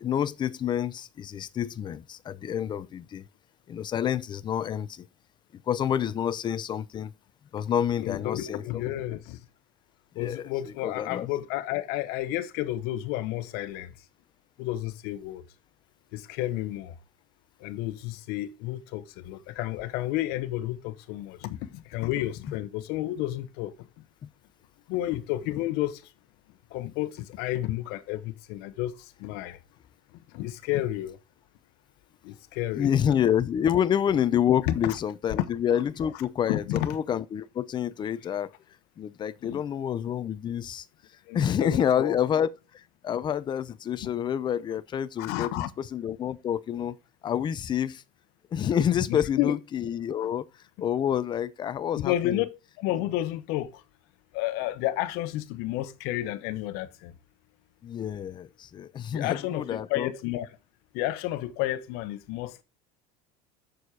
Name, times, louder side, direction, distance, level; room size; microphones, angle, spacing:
voice 1, 0.0-3.2 3.7-5.1 5.7-7.1 7.5-8.9 10.2-10.5 10.8-11.3 22.5-22.6 32.7-38.5 39.0-40.9 41.3-42.5 43.0-47.0 47.2-48.0 48.5-50.4 50.8-52.4 57.8-60.1, left 9 dB, 25° left, 0.5 m, -28 dB
voice 2, 8.0-9.4 10.2-13.9 14.6-15.4 16.1-16.9 17.6-23.7 24.9-26.0 26.7-28.9 29.2-29.6 30.3-31.2 32.2-32.9 34.7-34.8 36.5-36.9 39.4-39.6 41.3-42.2 44.0-44.1 45.2-45.7 49.1-49.5 50.2-50.3 52.0-52.5 52.8-53.8 54.3-57.1 59.1-60.5 60.9-62.6, left 14 dB, 65° left, 1.0 m, -31 dB
7.1 x 6.4 x 4.9 m
cardioid pair, 145°, 18 cm